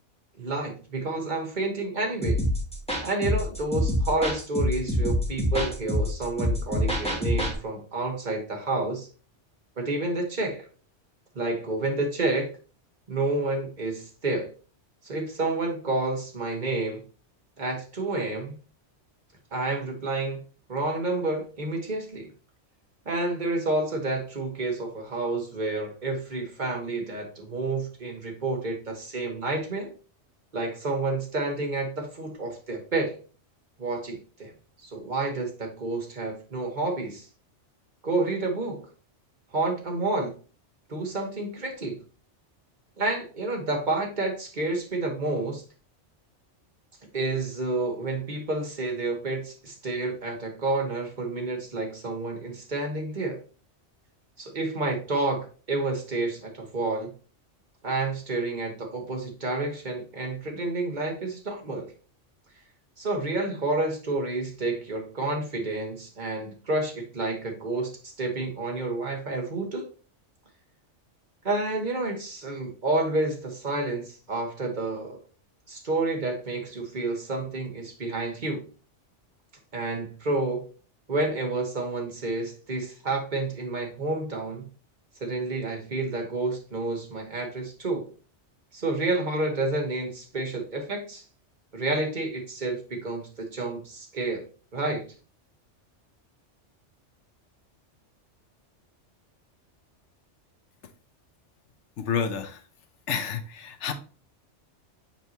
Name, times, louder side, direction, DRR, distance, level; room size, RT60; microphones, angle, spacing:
voice 1, 0.4-2.4 3.0-9.1 9.8-10.7 11.3-12.5 13.1-14.5 15.0-17.0 17.6-18.6 19.5-20.4 20.7-22.3 23.0-29.9 30.5-33.2 33.8-34.5 34.8-37.3 38.0-38.9 39.5-40.3 40.9-42.0 43.0-45.6 47.1-53.4 54.4-57.1 57.8-61.9 63.0-69.8 71.4-75.2 75.7-78.6 79.7-80.6 81.1-84.7 85.2-88.1 88.7-91.2 91.7-94.4 94.7-95.1, right 2 dB, 40° right, 1 dB, 1.6 m, -29 dB
sound 1, 2.2-7.5, left 1 dB, 5° left, 2.3 m, -26 dB
voice 2, 102.0-102.6 103.1-103.9, left 7 dB, 75° left, 8 dB, 1.1 m, -29 dB
7.4 x 4.6 x 2.8 m, 0.36 s
omnidirectional pair, 1.2 m